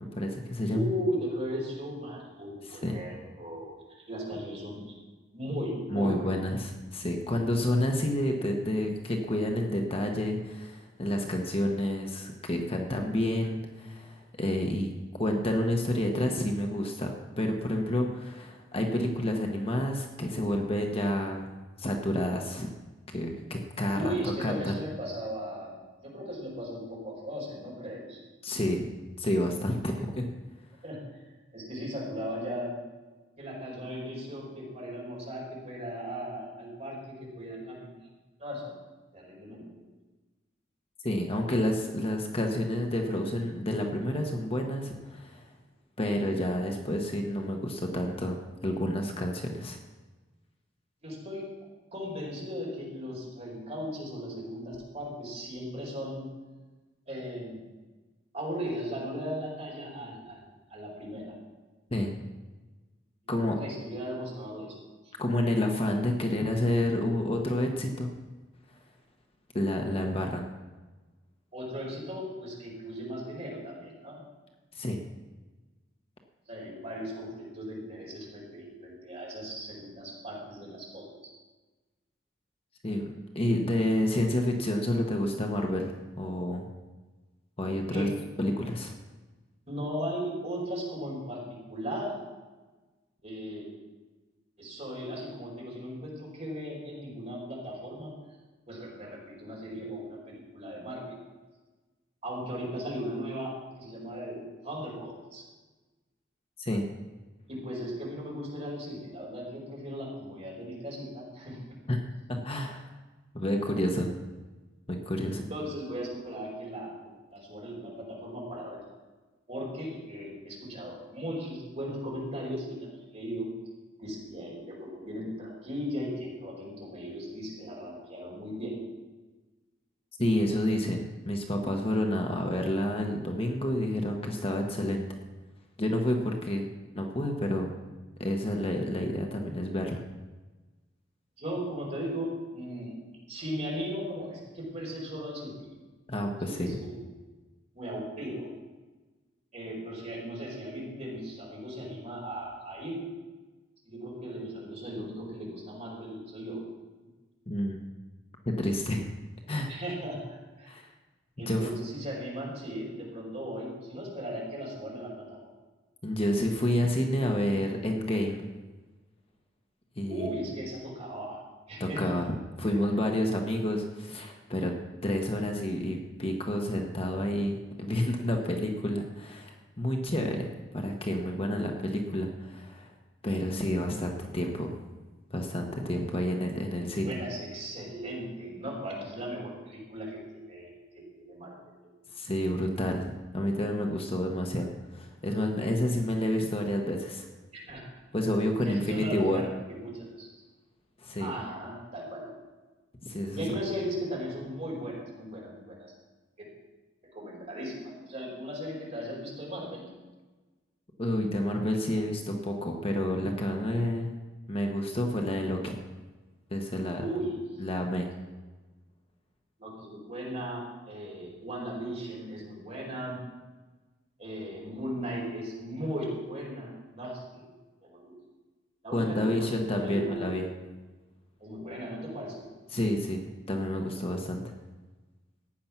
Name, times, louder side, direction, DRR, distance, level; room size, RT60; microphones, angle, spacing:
voice 1, 0.0-0.9 2.7-3.0 5.9-14.9 15.2-21.5 21.8-22.7 23.1-24.8 28.4-28.8 29.2-30.3 41.0-45.4 46.0-49.8 61.9-62.2 63.3-63.5 65.2-68.1 69.5-70.5 74.7-75.0 82.8-83.1 83.3-86.7 87.6-88.1 88.4-88.9 106.6-106.9 111.9-112.0 112.3-112.8 113.3-114.1 114.9-115.4 130.2-135.1 135.8-136.7 136.9-137.7 138.2-140.0 146.1-146.8 157.5-157.9 158.6-159.1 159.5-159.7 160.7-160.9 161.5-161.7 166.0-168.4 170.0-170.3 171.8-174.7 175.0-182.9 183.2-184.8 185.3-187.1 192.1-197.3 198.1-199.4 201.0-201.3 203.0-203.4 211.0-214.1 214.5-215.7 216.5-217.0 217.6-218.1 228.9-230.4 232.7-234.5, left 1 dB, 30° left, 2 dB, 1.2 m, -29 dB
voice 2, 0.7-4.8 5.3-6.3 23.9-28.2 30.8-31.0 31.5-32.8 33.4-38.0 38.4-38.7 39.1-39.8 51.0-51.5 51.9-56.3 57.1-57.6 58.3-60.4 60.7-61.3 63.3-64.8 65.0-65.1 71.5-74.2 76.5-81.3 87.9-88.1 89.7-91.4 91.7-92.2 93.2-93.7 94.6-98.1 98.7-101.2 102.2-105.4 107.5-111.6 115.5-118.8 119.5-123.5 124.0-128.8 141.4-143.0 143.3-145.7 146.3-147.0 147.7-148.5 149.5-153.1 153.8-156.6 159.7-160.7 161.4-165.4 170.1-171.4 171.7-172.2 187.0-190.2 190.5-191.7 197.6-197.9 198.6-200.3 201.2-202.3 203.3-205.9 206.4-206.5 207.1-209.9 217.0-217.6 219.6-223.2 224.2-227.4 227.8-228.1 228.8-230.3 231.4-232.5, equal, 35° right, -3 dB, 4.9 m, -37 dB
14.5 x 9.6 x 5.9 m, 1.2 s
head